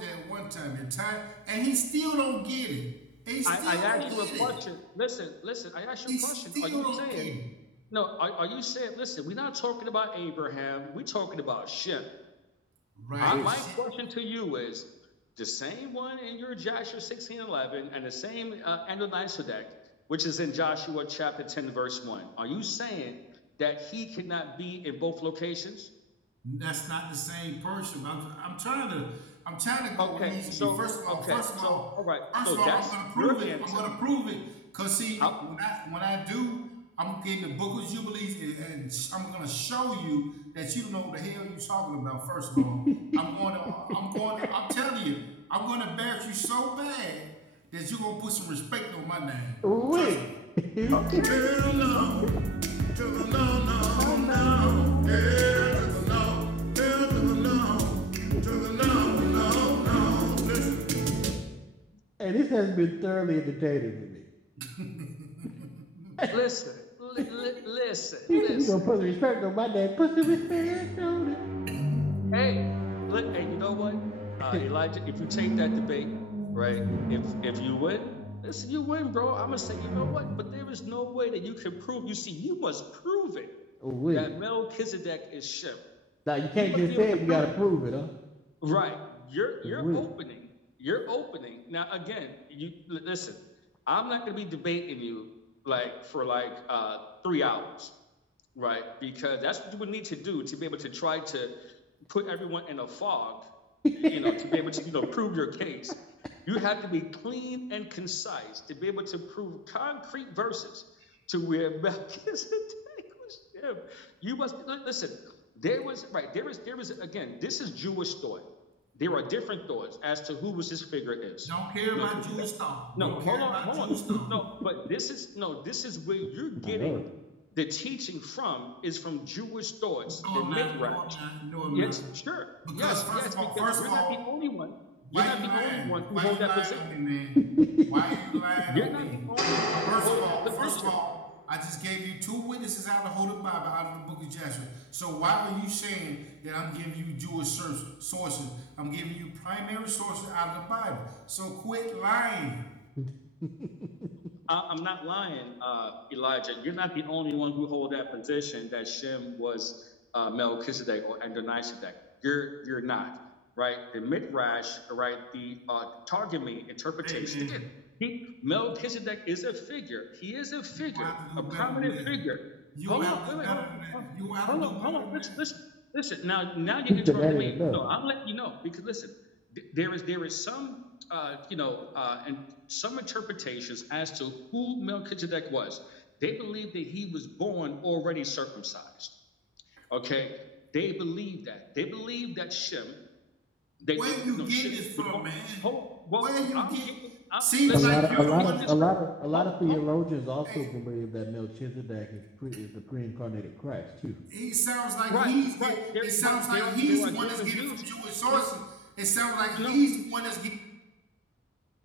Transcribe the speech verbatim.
that one time. You're tired, and he still don't get it. He still I, I asked you a question. It. Listen, listen. I asked you a he question. Are you saying? No. Are, are you saying? Listen, we're not talking about Abraham. We're talking about Shem. Right. I, my question to you is the same one in your Joshua sixteen eleven and the same uh, Adonisedek, which is in Joshua chapter ten, verse one. Are you saying that he cannot be in both locations? That's not the same person. I'm, I'm trying to. I'm trying to go okay, easy. So, first of all, okay, first of all, so, all right. First so of all, I'm going to prove it. I'm going to prove it because see, when I when I do, I'm getting the Book of Jubilees, and, and I'm going to show you that you don't know what the hell you're talking about. First of all, I'm going to. I'm going to. I'm telling you, I'm going to embarrass you so bad that you're going to put some respect on my name. Wait. Hell no. To the no, no, no. Yeah, to the no. Hell to the no. To the no, no, no. Listen. And this has been thoroughly entertaining to me. Listen, li- li- listen, listen. You gonna put respect on my name? Put some respect on it. Hey, look, hey, you know what, uh, Elijah? If you take that debate, right? If if you win, listen, you win, bro. I'm gonna say, you know what? But there is no way that you can prove. You see, you must prove it oh, that Melchizedek is Shem. Now you can't you just say it. You gotta prove it, huh? Right. You're you're oh, opening. You're opening. Now again, you listen. I'm not gonna be debating you like for like uh, three hours, right? Because that's what you would need to do to be able to try to put everyone in a fog, you know, to be able to, you know, prove your case. You have to be clean and concise to be able to prove concrete verses to where Melchizedek was him. You must listen. There was right. There is there is again. This is Jewish thought. There are different thoughts as to who was his figure is. Don't care no, about Jewish thought. No, Don't hold on, hold on. No, but this is no. This is where you're getting the teaching from. Is from Jewish thoughts. No, the Midrash. No, no, yes, sure. Because yes, first yes. Of all, because first we're of all, not the only one. You're not the lying? only one who hold that position. Me, why are you lying? You're not the only one. First of all, first of all, I just gave you two witnesses out of the Holy Bible, out of the Book of Joshua. So why are you saying that I'm giving you Jewish sources? I'm giving you primary sources out of the Bible. So quit lying. I'm not lying, uh, Elijah. You're not the only one who hold that position that Shem was uh, Melchizedek or Adonisedek. You're you're not, right? The Midrash, right? The uh, Targumim interpretation. Again, he, Melchizedek is a figure. He is a figure, a prominent figure. You hold on, wait, wait, hold on, hold on, hold on, hold on. Listen, listen, listen. Now, now you're interrupting me. No, I'm letting you know because listen, there is there is some, uh, you know, uh, and some interpretations as to who Melchizedek was. They believe that he was born already circumcised. Okay, they believe that. They believe that Shem. They, Where you, you know, get this from, man? Hold, well, Where you I'm, get? I'm, Seems like a lot of a lot of a lot of theologians also hey. believe that Melchizedek is, pre, is the pre-incarnated Christ too. He sounds like right. he's. Right. It there, sounds there, like there, he's the one that's getting from Jewish sources. It sounds like no. he's the one that's getting.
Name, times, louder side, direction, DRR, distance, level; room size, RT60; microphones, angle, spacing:
voice 1, 0.0-2.9 3.3-4.5 6.1-7.4 13.0-13.6 26.4-31.8 32.3-36.6 37.0-40.3 40.5-42.8 43.2-45.2 45.5-47.3 47.7-49.6 50.0-50.2 50.8-61.3 64.6-66.2 67.2-67.5 68.3-68.5 71.7-72.1 121.5-124.3 130.2-131.9 132.6-134.2 135.0-137.4 137.9-139.2 139.9-141.1 141.5-152.6 167.0-167.6 170.9-172.1 172.8-175.3 194.0-195.6 196.2-196.9 197.4-198.6 200.5-200.7 202.5-202.6 204.3-208.6 209.0-210.5, right 3 dB, 85° right, 4 dB, 0.7 m, -30 dB
voice 2, 3.4-7.3 7.9-12.1 13.2-14.8 15.4-19.7 20.1-23.2 23.6-25.9 30.0-32.8 33.2-33.6 35.2-35.3 50.9-51.4 51.9-52.4 53.9-55.8 66.3-68.7 72.3-72.7 73.1-74.0 74.4-76.1 76.5-76.8 77.1-78.1 78.4-83.5 84.1-85.8 86.6-87.5 88.6-90.5 90.8-93.4 93.9-95.3 95.6-97.9 98.6-101.5 102.1-103.4 104.1-105.9 106.5-110.8 111.3-112.6 112.9-115.1 115.6-118.4 118.9-121.5 121.9-122.1 122.4-122.5 123.0-123.9 124.2-127.0 127.5-131.0 131.6-132.5 132.7-133.3 133.6-134.8 135.1-136.8 138.7-140.9 154.5-159.7 160.1-161.9 162.2-163.1 163.6-167.6 168.0-168.1 168.4-172.4 172.9-174.1 174.5-175.5 175.9-179.1 179.5-180.8 181.1-182.4 182.7-189.1 189.9-190.3 190.7-193.0 193.8-195.2 195.6-196.3 196.5-196.9 197.3-198.7 199.3-199.8 205.1-205.3 205.6-207.8 208.3-208.4 209.4-209.8, left 4 dB, 70° left, 11 dB, 0.5 m, -32 dB
voice 3, 42.6-42.9 44.4-44.5 49.6-50.3 50.8-51.2 62.2-64.2 66.2-66.3 68.3-71.4 74.5-74.6 83.8-84.3 86.3-88.1 89.6-90.0 104.0-104.1 124.1-124.2 126.6-127.0 137.4-137.9 153.0-153.1 153.4-153.7 176.9-177.8 197.7-204.2, equal, 5° left, 2 dB, 0.4 m, -27 dB
sound 1, 70.2-81.9, equal, 35° right, 1.1 m, -33 dB
sound 2, 139.4-141.3, equal, 45° left, 3.0 m, -32 dB
10.5 x 7.9 x 3.2 m, 1.0 s
head